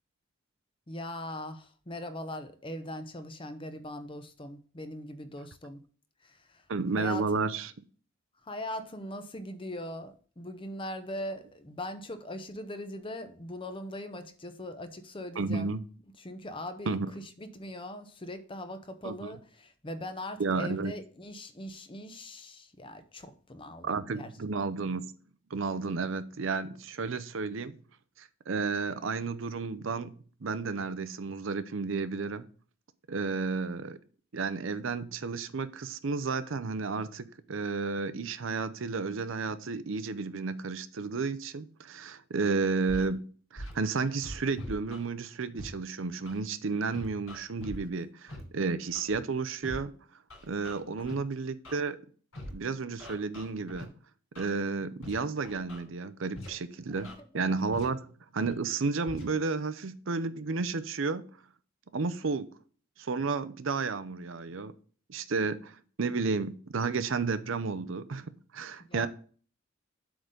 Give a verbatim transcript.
Ya merhabalar evden çalışan gariban dostum, benim gibi dostum. Hayatın Merhabalar. hayatın nasıl gidiyor? Bugünlerde ben çok aşırı derecede bunalımdayım açıkçası açık Hı söyleyeceğim. hı, Çünkü hı abi hı, kış bitmiyor, sürekli hava hı hı. kapalı ve ben artık Ya evet, evde iş iş iş ya çok bunaldım artık gerçekten. bunaldınız. Bunaldın, evet. Yani şöyle söyleyeyim. Ee, Aynı durumdan ben de neredeyse muzdaripim diyebilirim. Ee, Yani evden çalışma kısmı zaten hani artık e, iş hayatıyla özel hayatı iyice birbirine karıştırdığı için e, hani sanki sürekli ömrüm boyunca sürekli çalışıyormuşum, hani hiç dinlenmiyormuşum gibi bir e, hissiyat oluşuyor. E, onunla birlikte biraz önce söylediğin gibi e, yaz da gelmedi ya, garip bir şekilde. Yani havalar hani ısınacağım, böyle hafif böyle bir güneş açıyor ama soğuk. Sonra bir daha yağmur yağıyor. İşte ne bileyim, daha geçen deprem oldu. Yani Ya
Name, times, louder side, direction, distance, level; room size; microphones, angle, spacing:
voice 1, 0.9-5.8 6.2-6.6 7.0-7.2 8.5-15.7 16.2-24.3 50.8-50.9 68.8-69.1, left 1 dB, 25° left, 0.7 m, -40 dB
voice 2, 6.7-7.7 15.4-15.8 16.9-17.1 19.0-19.3 20.4-20.9 23.8-25.1 25.5-27.8 28.2-30.1 30.4-32.4 33.1-34.0 34.3-43.2 43.5-49.9 50.4-52.0 52.5-53.9 54.4-58.0 58.3-61.2 61.9-62.5 63.0-64.7 65.1-69.1, right 4 dB, 65° right, 0.6 m, -32 dB
Scratching (performance technique), 42.9-43.0 43.6-43.7 44.2-45.0 45.6-45.7 46.2-46.4 46.9-47.8 48.3-48.4 48.9-49.2 49.6-49.8 50.3-51.1 51.6-51.8 52.3-52.5 53.0-53.8 54.3-54.5 55.0-55.1 55.4-55.8 56.3-56.5 56.9-57.1 57.7-57.8 58.4-58.5 59.1-59.2, equal, 75° left, 4.3 m, -42 dB
8.0 x 3.9 x 6.6 m
head